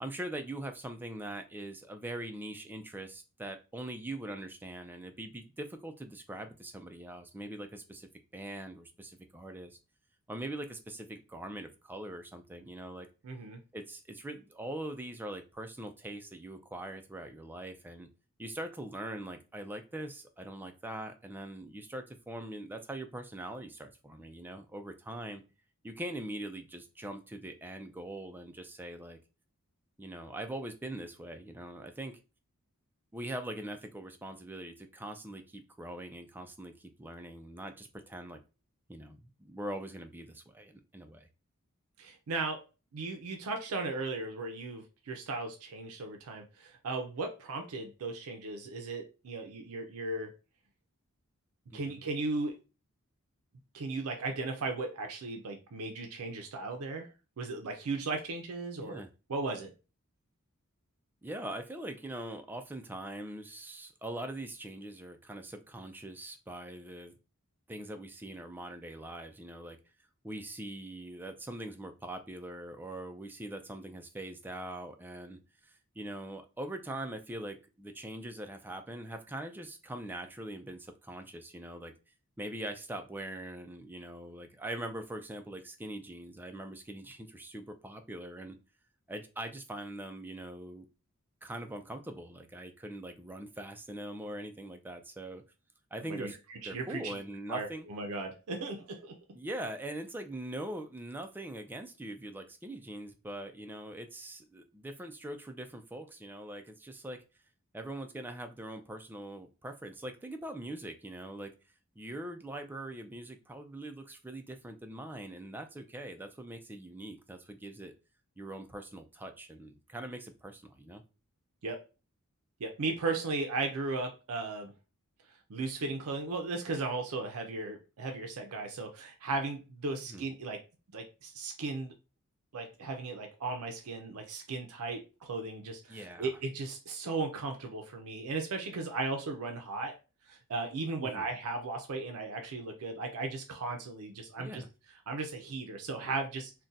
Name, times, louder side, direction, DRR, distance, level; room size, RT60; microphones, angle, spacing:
voice 1, 0.0-9.8 10.3-13.1 13.7-18.1 18.4-25.4 25.8-29.2 30.0-32.2 33.1-38.4 38.9-41.3 51.7-52.0 58.8-59.1 61.2-67.1 67.7-69.8 70.2-81.9 82.4-88.6 89.1-90.9 91.4-95.4 95.9-96.4 96.6-97.9 99.3-107.2 107.7-111.5 112.0-117.9 118.4-121.0 130.1-130.3 135.9-136.3 141.0-141.3 144.4-144.7, right 1 dB, 10° right, 7 dB, 0.3 m, -42 dB
voice 2, 13.2-13.6 42.0-42.6 42.9-50.3 51.7-52.6 53.7-57.1 57.4-59.0 59.3-59.7 96.1-97.2 97.5-99.2 121.6-121.8 122.6-124.7 125.5-130.6 130.9-131.9 132.5-139.9 140.3-144.6 145.1-146.5, right 3 dB, 75° right, 4 dB, 0.5 m, -36 dB
2.4 x 2.2 x 3.9 m, 0.31 s
head